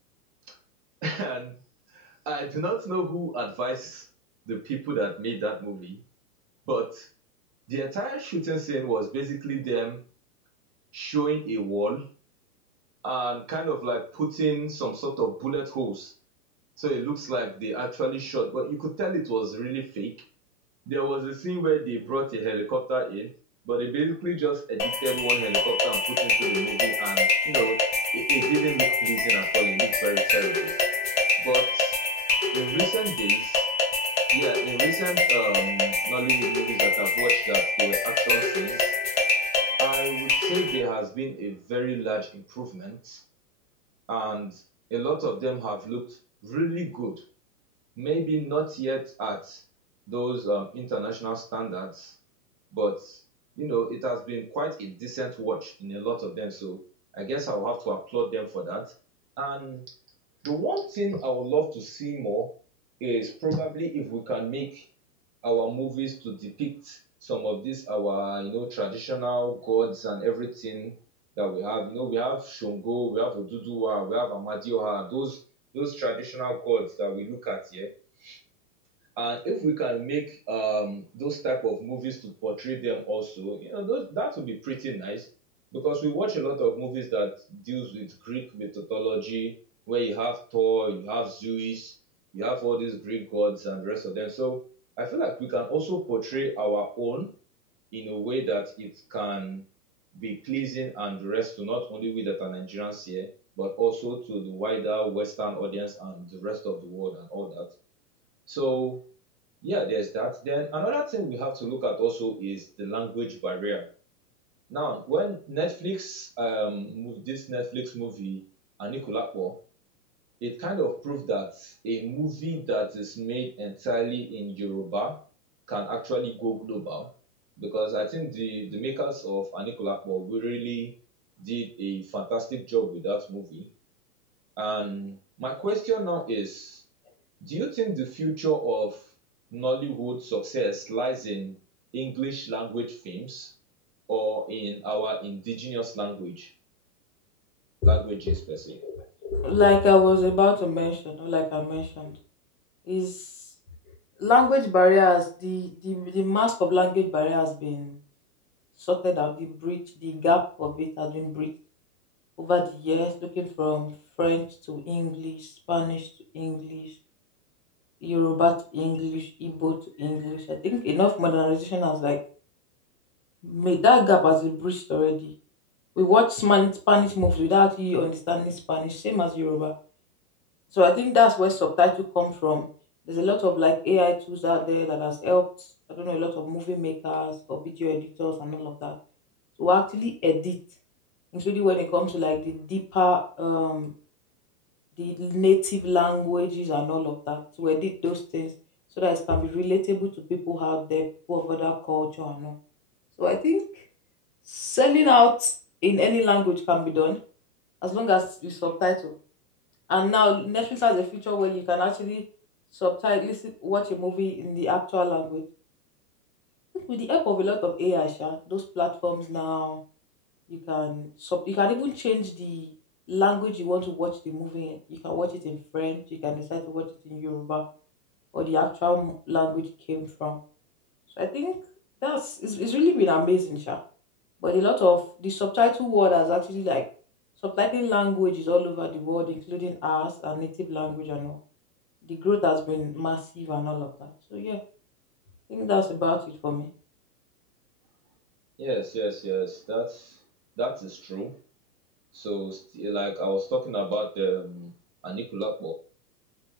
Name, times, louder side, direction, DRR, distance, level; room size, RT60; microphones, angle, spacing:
voice 1, 1.0-1.6 1.9-4.0 4.5-6.0 6.7-7.1 7.7-10.0 10.9-12.1 13.0-16.1 16.8-20.1 20.9-23.3 23.6-27.8 28.1-30.7 31.4-32.0 32.5-33.7 34.3-38.9 39.8-43.2 44.1-44.6 44.9-46.2 46.4-47.2 48.0-49.6 50.1-52.1 52.7-53.2 53.6-56.8 57.1-58.8 59.4-59.8 60.4-62.5 63.0-64.8 65.4-70.9 71.4-75.4 75.7-77.9 78.2-78.4 79.2-85.3 85.7-89.5 89.9-91.9 92.3-94.6 95.0-97.3 97.9-99.6 100.1-103.3 103.6-107.6 108.5-109.0 109.6-113.8 114.7-118.4 118.8-119.5 120.4-125.2 125.7-127.1 127.6-130.9 131.4-133.7 134.6-136.8 137.4-139.0 139.5-141.5 141.9-143.5 144.1-146.5 147.8-148.8 248.6-250.2 250.6-251.3 252.1-254.7 255.0-255.7, right 3 dB, 25° right, 0 dB, 0.5 m, -29 dB
sound 1, 24.8-40.8, left 3 dB, 35° left, 0.4 m, -25 dB
voice 2, 148.8-152.2 152.9-153.1 154.2-158.0 158.9-161.5 162.4-163.9 164.2-166.1 166.3-166.9 168.0-172.2 173.4-175.3 176.0-179.7 180.7-182.6 183.1-185.4 185.9-188.9 189.6-190.5 191.3-193.9 195.0-198.5 199.0-201.0 201.3-202.5 203.2-203.6 204.5-205.5 205.8-207.2 207.8-209.1 209.9-212.2 212.8-213.4 213.6-215.4 216.9-219.8 220.5-222.7 223.1-227.6 228.3-230.4 231.2-231.5 232.0-233.8 234.4-236.8 237.6-241.4 242.0-244.6 245.5-246.2 246.4-246.7, left 3 dB, 50° left, 3 dB, 0.8 m, -24 dB
2.3 x 2.2 x 2.9 m, 0.38 s
hypercardioid pair, 135°, 49 cm